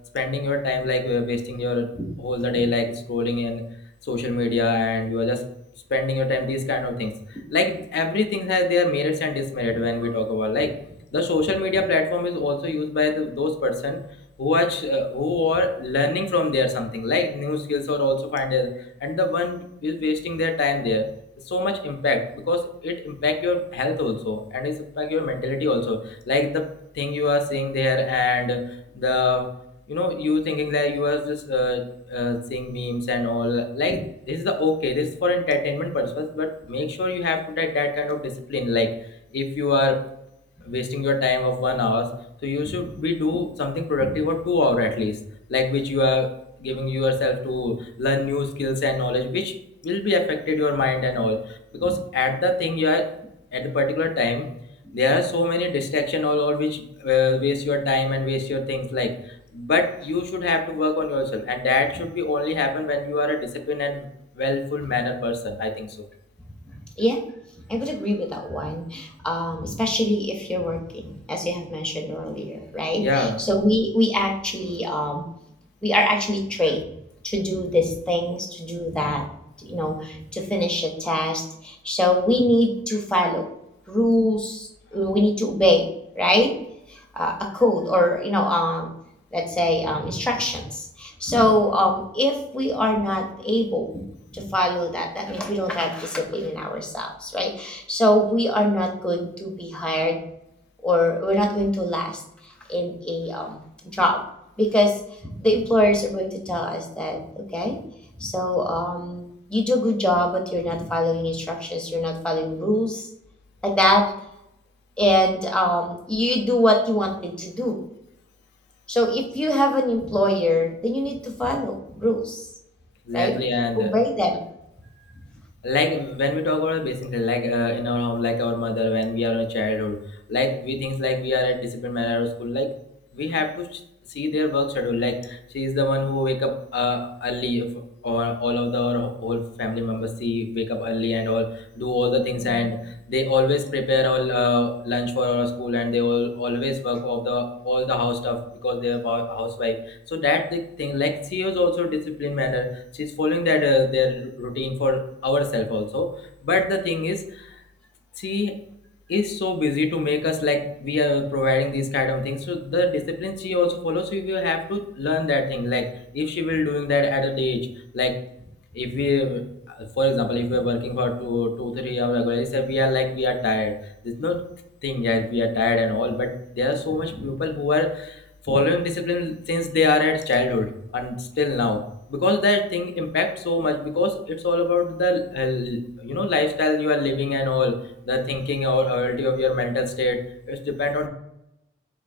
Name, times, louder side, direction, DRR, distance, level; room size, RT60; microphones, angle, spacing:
voice 1, 0.1-1.9 2.2-3.6 4.0-5.4 5.9-10.7 11.1-14.0 14.4-18.7 19.0-21.1 21.5-26.7 26.9-29.5 29.9-34.0 34.3-38.9 39.3-40.0 40.6-42.1 42.4-45.2 45.5-46.3 46.6-49.6 49.8-53.1 53.5-54.5 54.9-59.1 59.5-64.1 64.4-65.9 73.0-73.4 123.1-123.9 125.6-130.0 130.3-132.7 133.1-133.8 134.1-137.7 138.0-156.1 156.4-157.6 158.2-158.6 159.1-165.9 166.1-167.7 167.9-168.1 168.7-173.7 174.0-174.4 174.8-178.2 178.5-181.8 182.1-187.8 188.1-191.1, left 2 dB, 60° left, 7 dB, 0.4 m, -24 dB
voice 2, 67.7-75.2 75.8-76.8 77.2-79.2 79.6-83.5 83.9-85.9 86.2-86.5 86.9-88.9 89.3-94.0 94.3-100.2 100.8-102.2 102.7-103.6 103.9-104.2 104.6-104.9 105.2-107.8 108.2-113.1 113.6-114.1 115.0-117.8 118.9-122.4 123.1-123.4 123.8-124.4 178.5-178.6, left 1 dB, 5° left, 0 dB, 0.5 m, -23 dB
3.9 x 3.1 x 2.5 m, 0.79 s
head